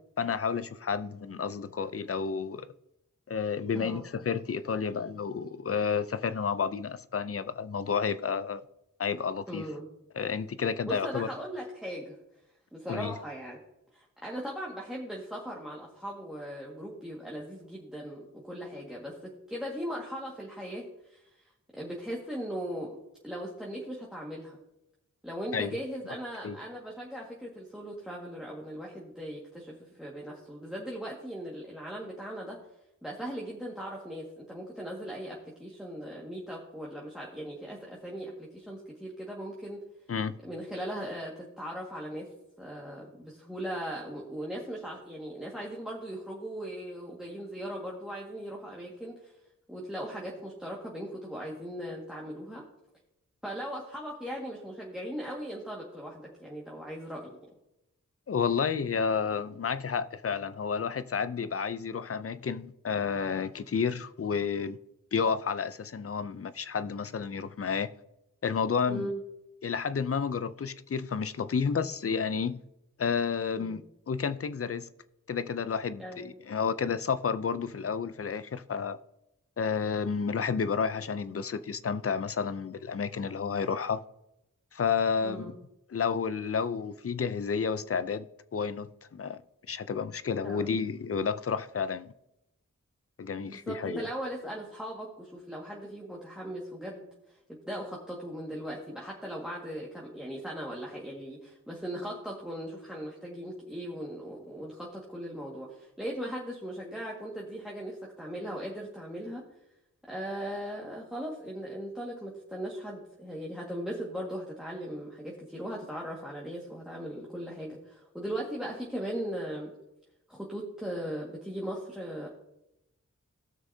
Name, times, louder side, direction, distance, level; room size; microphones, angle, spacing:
voice 1, 0.2-2.7 3.3-8.6 9.0-9.7 10.2-11.3 12.9-13.1 25.5-25.7 26.4-26.6 40.1-40.3 58.3-64.8 65.1-67.9 68.4-69.1 69.6-72.6 73.0-73.8 74.1-74.9 75.3-79.0 79.6-84.0 84.7-85.5 85.9-88.3 88.5-89.4 89.7-92.1 93.2-94.1, left 6 dB, 50° left, 0.5 m, -31 dB
voice 2, 3.7-4.0 9.5-9.9 10.8-12.1 12.7-13.6 13.9-21.2 21.7-23.0 23.2-24.6 25.2-32.6 33.0-39.8 40.4-42.3 42.6-49.3 49.7-52.6 53.4-57.4 68.9-69.2 73.6-73.8 76.0-76.3 85.2-85.5 90.4-90.7 93.4-109.4 110.1-119.7 120.3-122.3, equal, ahead, 1.8 m, -38 dB
18.0 x 6.2 x 2.8 m
wide cardioid pair, 65°, 30 cm